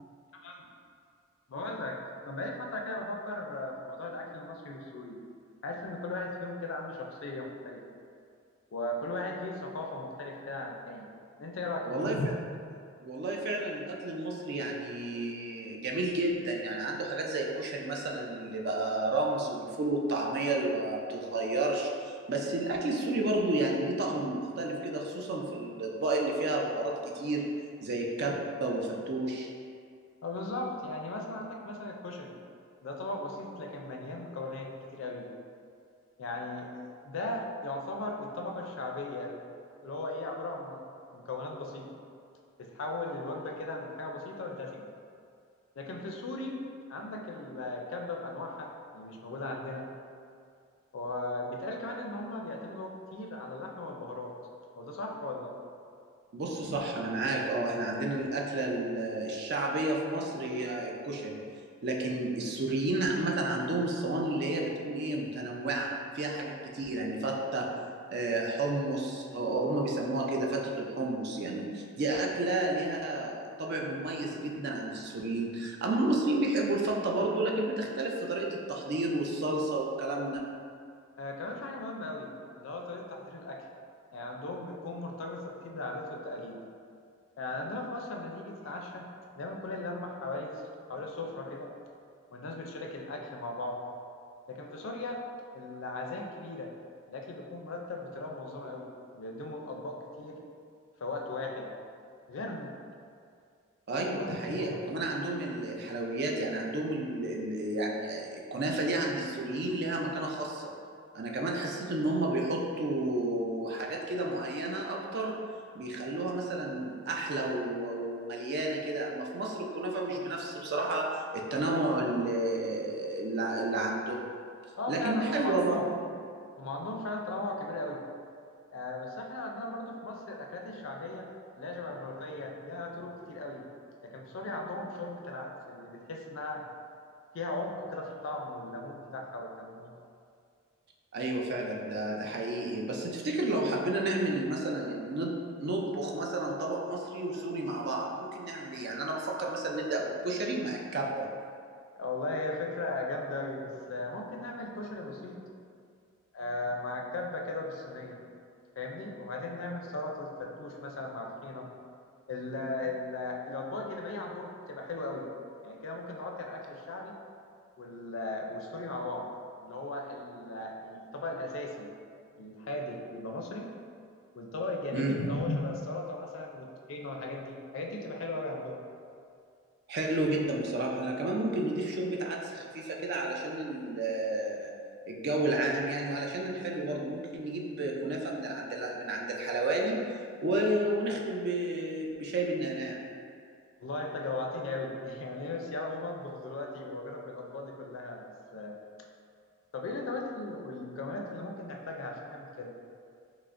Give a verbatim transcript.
بقول لك بقالي فترة كده بفكر في موضوع الأكل المصري والسوري. حاسس إن كل واحد فيهم كده عنده شخصية مختلفة، وكل واحد ليه ثقافة مختلفة كده عن التاني. أنت إيه رأيك في والله الموضوع ده؟ ف... والله فعلا الاكل المصري يعني جميل جدا، يعني عنده حاجات زي الكشري مثلا اللي بقى رمز، والفول والطعميه اللي ما بتتغيرش. بس الاكل السوري برضو يعني ليه طعم مختلف كده، خصوصا في الاطباق اللي فيها بهارات كتير زي الكبه والفتوش. أه بالظبط، يعني مثلا عندك مثلا الكشري، ده طبق بسيط لكن مليان مكونات كتير أوي. يعني ده يعتبر الطبقة الشعبية، اللي هو إيه، عبارة عن مكونات بسيطة تتحول الوجبة كده من حاجة بسيطة لدسمة. لكن في السوري عندك الكبة بأنواعها اللي مش موجودة عندنا. وبيتقال كمان إن هما بيعتمدوا كتير على اللحمة والبهارات. هو ده صح ولا؟ بص صح، انا معاك. اه احنا عندنا الاكله ال- الشعبيه في مصر هي الكشري، لكن السوريين عامه عندهم الصواني اللي هي بتكون ايه متنوعه فيها حاجات كتير، يعني فته، آه، حمص، أو هم بيسموها كده فتة الحمص. يعني دي أكلة لها طابع مميز جدا عن السوريين. أما المصريين بيحبوا الفتة برضه، لكن بتختلف في طريقة التحضير والصلصة والكلام ده. آه كمان في حاجة مهمة أوي، اللي هو طريقة تحضير الأكل. يعني عندهم بتكون مرتبطة كتير بالعادات والتقاليد. يعني عندنا في مصر لما تيجي تتعشى، دايما كل اللمة حوالي حوالي السفرة كده، والناس بتشارك الأكل مع بعض. لكن في سوريا العزائم كبيرة، الأكل بيكون مرتب بطريقة منظمة أوي، وبيقدموا أطباق كتير في وقت واحد غيرنا. ايوه ده حقيقه، كمان عندهم الحلويات، يعني عندهم ال... ال... يعني الكنافه دي عند السوريين لها مكانه خاصه. انا كمان حسيت ان هم بيحطوا حاجات كده معينه اكتر، بيخلوها مثلا احلى و- ومليانه كده. اما في مصر الكنافه مش بنفس بصراحه التنوع اللي, اللي اللي عندهم، اه لكن فعلا هم حلوه برضه. عندهم هم عندهم فعلا تنوع كبير أوي. آه بس احنا عندنا برضو في مصر الأكلات الشعبية اللي هي شبه الملوخية ليها طرق كتير قوي. لكن في سوريا عندهم شوربة العدس اللي بتحس إنها فيها عمق كده في الطعم والليمون بتاعها والكمون. ايوه فعلا، ده ده حقيقي. بس تفتكر لو حبينا نعمل مثلا نط- نطبخ مثلا طبق مصري وسوري مع بعض، ممكن نعمل ايه؟ يعني انا بفكر مثلا نبدا بالكشري مع الكبه. والله هي فكرة جامدة أوي، بس آه ممكن نعمل كشري بسيط آه مع الكبة كده بالصينية، فاهمني؟ وبعدين نعمل سلطة فتوش مثلا مع طحينة. ال ال الأطباق الجانبية عندهم بتبقى حلوة أوي. يعني كده ممكن نغطي على الأكل الشعبي وال- والسوري مع بعض، اللي هو ال- الطبق الأساسي الحادق يبقى مصري، والطبق الجانبي اللي هو امم شبه السلطة مثلا والطحينة والحاجات دي الحاجات دي بتبقى حلوة أوي عندهم. حلو جدا بصراحه. انا كمان ممكن نضيف شوربه عدس خفيفه كده علشان ال- الجو العام، يعني علشان الحلو برضه. ممكن نجيب كنافه من عند ال- من عند الحلواني، و- ونختم ب- بشاي بالنعناع. والله أنت جوعتني أوي يعني نفسي أقوم أطبخ دلوقتي وأجرب الأطباق دي كلها. بس طب إيه الأدوات ال- والمكونات اللي ممكن نحتاجها عشان نعمل كده؟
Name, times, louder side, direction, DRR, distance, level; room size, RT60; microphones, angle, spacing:
voice 1, 0.3-0.7 1.5-2.0 2.2-5.2 5.6-7.8 8.7-11.1 11.4-12.4 30.2-32.4 32.8-35.3 36.2-39.4 39.8-40.8 41.1-41.9 42.6-44.9 45.8-46.6 46.9-49.9 50.9-54.4 54.8-55.6 56.7-56.8 81.2-83.6 84.1-86.6 87.4-89.1 89.3-90.6 90.9-91.7 92.3-93.8 94.5-95.2 95.5-96.7 97.1-100.4 101.0-101.7 102.3-102.7 104.2-104.7 124.8-126.0 126.6-128.0 128.7-131.3 131.6-133.7 134.0-136.6 137.3-139.9 151.9-155.6 156.3-158.2 158.8-161.7 162.3-165.3 165.6-167.2 167.8-169.3 169.6-171.9 172.4-173.7 174.3-178.8 193.8-198.8 199.7-202.8, left 2 dB, 75° left, 1 dB, 0.4 m, -37 dB
voice 2, 11.9-12.2 13.0-27.5 27.8-29.5 56.3-61.4 61.8-67.7 68.1-80.4 103.9-110.7 111.1-115.4 115.7-124.3 124.9-125.8 141.1-151.3 174.9-175.2 179.9-184.7 185.1-190.0 190.4-193.0, right 2 dB, 55° right, 0 dB, 0.4 m, -31 dB
5.7 x 2.0 x 2.5 m, 2.3 s
head